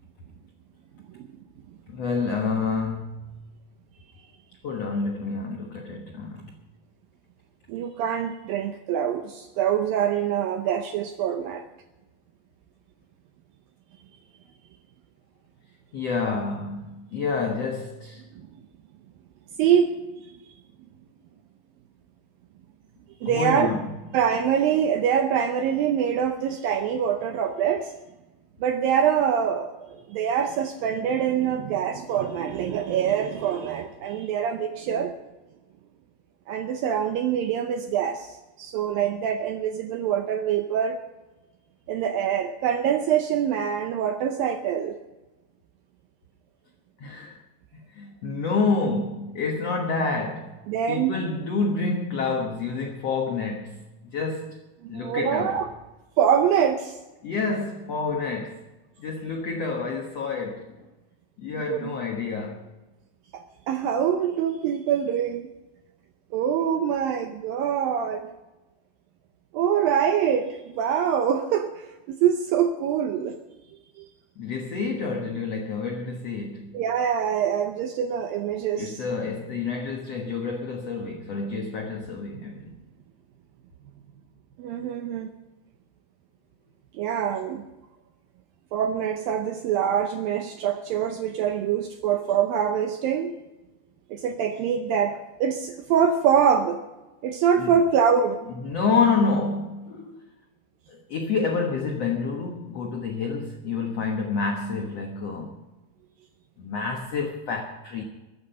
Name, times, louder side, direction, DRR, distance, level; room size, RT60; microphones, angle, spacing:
voice 1, 1.9-3.4 4.6-6.5 15.9-18.2 23.2-23.9 47.0-47.4 47.7-50.6 50.9-53.8 54.1-55.6 57.2-58.6 59.0-60.8 61.4-62.6 74.4-76.8 78.7-82.7 97.6-97.7 98.6-100.2 100.9-105.6 106.6-108.0, left 4 dB, 75° left, 2 dB, 1.5 m, -28 dB
voice 2, 7.7-11.7 18.3-18.5 19.6-20.0 23.2-23.7 24.1-27.9 28.6-35.1 36.5-41.0 41.9-45.0 50.7-51.2 54.8-55.7 56.2-57.0 61.7-61.9 63.3-65.4 66.3-68.2 69.5-73.4 74.0-74.1 76.7-79.0 82.3-82.4 84.6-85.3 86.9-87.6 88.7-93.3 94.1-96.8 97.2-98.4, right 8 dB, 80° right, 7 dB, 2.1 m, -24 dB
21.5 x 8.9 x 5.6 m, 1.1 s
omnidirectional pair, 4.9 m